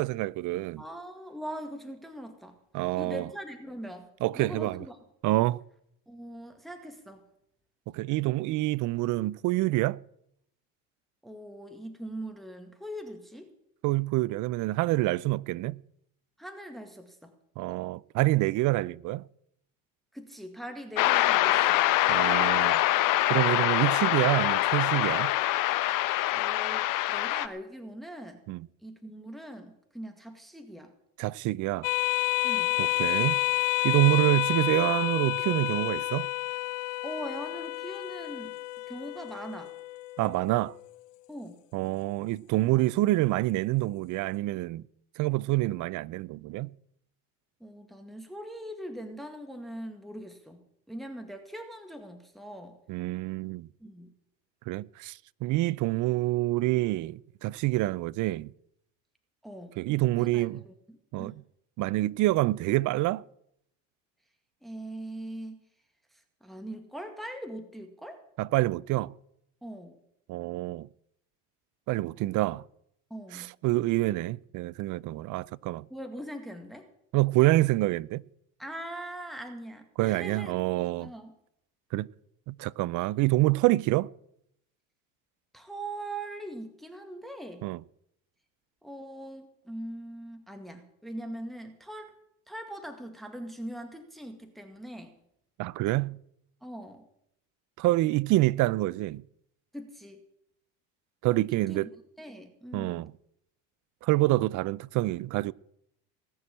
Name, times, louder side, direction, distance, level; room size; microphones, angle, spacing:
voice 1, 0.0-0.8 2.7-3.2 4.2-4.8 5.2-5.6 7.9-10.0 13.8-15.8 17.6-19.2 22.1-22.8 23.3-25.3 28.5-28.7 31.2-31.9 32.8-33.4 33.8-36.3 40.2-40.7 41.7-44.8 45.2-46.7 52.9-53.7 54.7-58.5 59.8-60.6 61.1-61.3 61.8-63.2 68.4-69.1 70.3-70.9 71.9-72.6 73.3-75.9 77.1-78.2 80.0-81.1 81.9-82.1 82.5-84.1 87.6-87.8 95.6-96.2 97.8-99.2 101.2-101.9 102.7-103.1 104.0-105.5, right 18 dB, 55° right, 0.6 m, -27 dB
voice 2, 0.8-5.0 6.1-7.3 11.2-13.5 16.4-17.4 20.1-21.8 26.3-28.4 28.8-30.9 32.4-32.8 37.0-38.6 38.9-39.7 41.3-41.6 47.6-52.8 53.8-54.1 59.4-59.8 60.1-61.4 64.6-65.6 66.4-68.2 69.6-70.0 73.1-73.5 75.9-76.9 78.6-80.5 81.0-81.3 85.5-87.7 88.8-92.1 92.5-95.1 96.6-97.0 99.7-100.2 101.5-101.8 102.2-103.1, right 1 dB, ahead, 2.0 m, -41 dB
sound 1, 21.0-27.5, left 15 dB, 60° left, 1.1 m, -24 dB
Tea Kettle, 31.8-40.8, left 20 dB, 90° left, 0.6 m, -30 dB
18.5 x 6.3 x 10.0 m
supercardioid pair, 100°, 37 cm